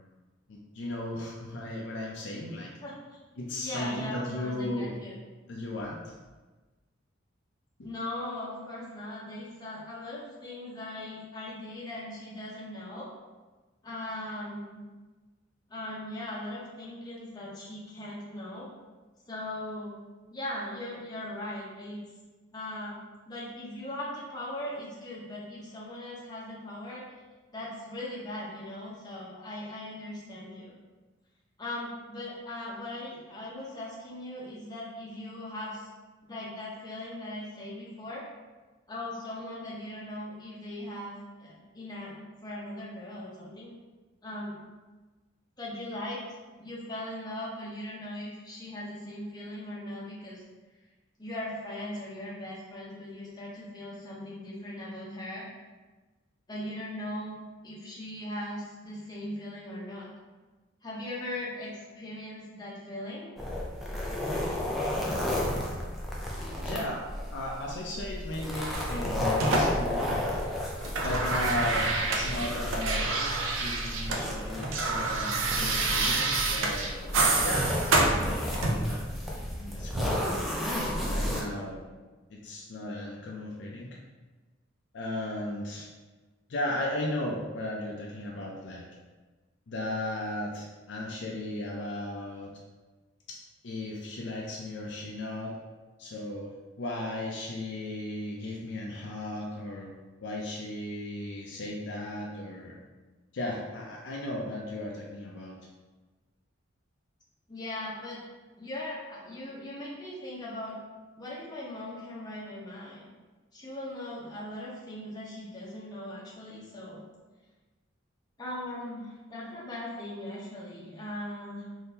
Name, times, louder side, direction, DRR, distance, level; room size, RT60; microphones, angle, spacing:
voice 1, 0.5-2.7 3.4-5.0 5.5-6.1 7.8-7.9 66.6-67.0 67.3-70.1 71.0-73.1 73.5-80.2 81.1-81.9 82.3-84.0 84.9-85.9 86.5-88.9 89.7-92.5 93.3-93.4 93.6-95.5 96.0-96.5 96.8-99.9 100.2-102.8 103.3-105.5, left 1 dB, 60° left, -2 dB, 0.4 m, -36 dB
voice 2, 3.6-5.2 7.8-13.1 13.8-14.8 15.7-18.7 19.3-19.9 20.3-22.0 22.5-23.0 23.3-27.0 27.5-30.8 31.6-35.9 36.2-38.2 38.9-41.1 41.4-43.7 44.2-44.5 45.6-50.4 51.2-55.5 56.5-57.4 57.6-60.1 60.8-63.3 107.5-108.2 108.6-110.8 111.2-113.1 113.5-117.0 118.4-121.7, left 1 dB, 20° left, -6 dB, 0.8 m, -39 dB
rits biljartkeu zak, 63.4-81.4, left 1 dB, ahead, 0.4 m, -33 dB
sound 1, 68.7-70.4 70.7-74.2 74.5-78.9 79.9-80.1, right 2 dB, 80° right, 0.5 m, -28 dB
3.5 x 2.7 x 2.7 m, 1.2 s
head